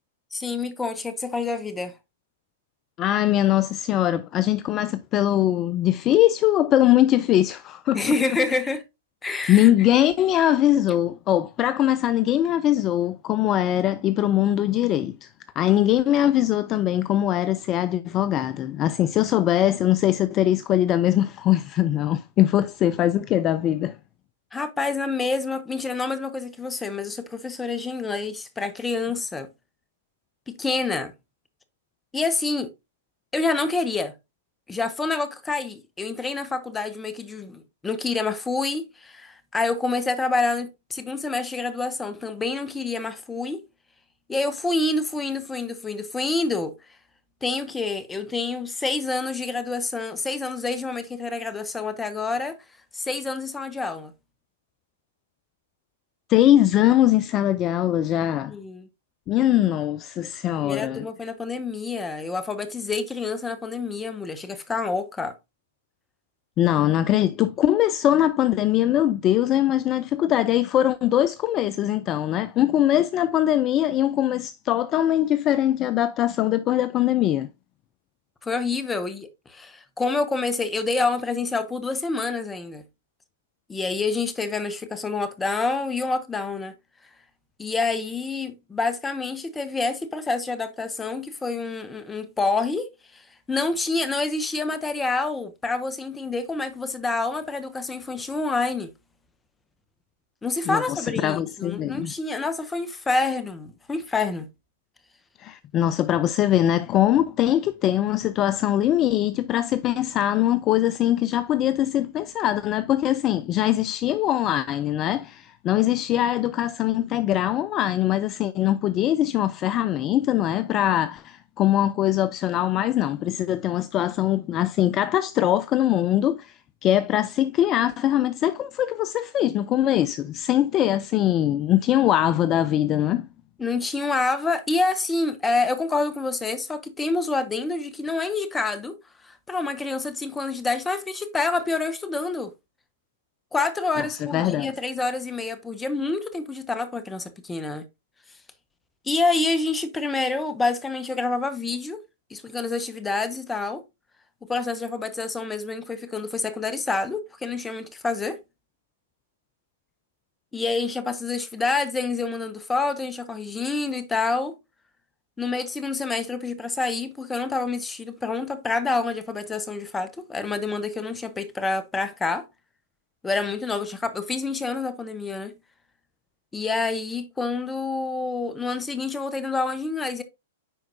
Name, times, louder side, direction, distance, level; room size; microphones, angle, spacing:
voice 1, 0.3-1.9 7.9-8.8 9.2-9.7 24.5-29.5 30.5-31.1 32.1-32.7 33.3-34.1 34.7-43.6 44.3-46.7 47.4-52.5 52.9-54.1 58.5-58.9 60.6-65.3 78.4-82.8 83.7-86.7 87.6-92.9 93.1-98.9 100.4-104.5 133.6-138.9 139.2-142.5 143.5-147.8 149.1-152.0 152.3-153.8 154.5-158.4 160.5-164.5 165.4-172.4 173.2-175.5 176.5-180.2, left 3 dB, 10° left, 1.1 m, -27 dB
voice 2, 3.0-8.2 9.5-15.3 15.6-24.0 56.3-58.5 59.3-61.1 66.6-77.5 100.7-102.1 105.4-133.3 144.0-144.7, left 12 dB, 30° left, 0.4 m, -22 dB
9.9 x 4.5 x 2.6 m
hypercardioid pair, 115°, 0 cm